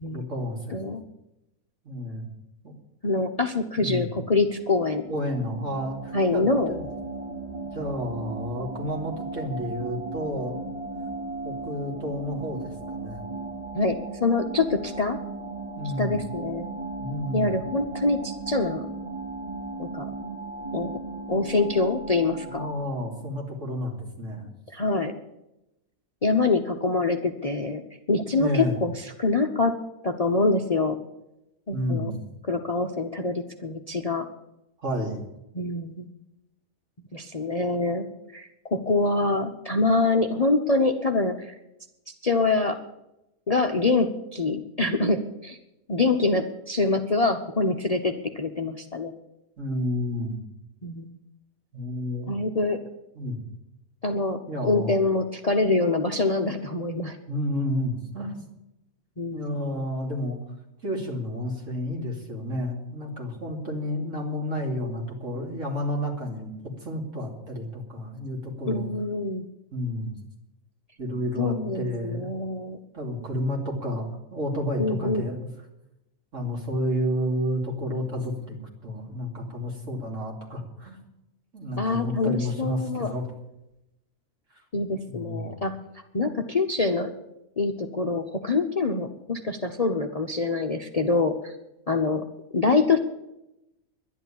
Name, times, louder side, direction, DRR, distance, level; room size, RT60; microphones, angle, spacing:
voice 1, 0.1-0.8 1.8-2.3 3.8-4.1 5.1-6.8 7.7-10.5 11.4-13.4 15.8-16.2 17.0-17.6 22.5-24.5 28.3-28.7 31.7-32.2 34.8-35.2 49.6-50.4 51.7-52.4 53.1-53.4 54.5-55.0 57.3-58.4 59.3-60.4 60.8-66.5 66.8-68.9 69.7-70.2 71.0-72.3 72.9-75.5 76.3-78.6 78.8-81.0 81.5-83.3 85.1-85.5, equal, 60° right, 0 dB, 3.2 m, -30 dB
voice 2, 0.7-1.0 3.0-5.0 6.1-6.7 13.7-15.2 16.0-16.7 17.3-18.9 19.8-20.1 20.7-21.0 21.3-22.7 24.7-25.1 26.2-27.8 28.1-29.8 30.0-31.0 31.7-32.1 32.5-34.3 35.5-36.1 37.1-38.1 38.3-41.6 42.2-42.8 43.5-45.6 45.9-49.1 50.8-51.1 52.3-52.8 54.0-57.2 59.2-59.8 68.7-69.5 71.4-72.8 74.8-75.2 81.8-83.1 84.7-85.7 86.1-87.1 87.6-91.5 91.9-92.2 92.5-93.0, left 3 dB, 35° left, 6 dB, 0.7 m, -25 dB
sound 1, 4.5-23.4, right 3 dB, 30° right, 0.9 m, -36 dB
11.0 x 11.0 x 8.6 m, 0.89 s
omnidirectional pair, 1.5 m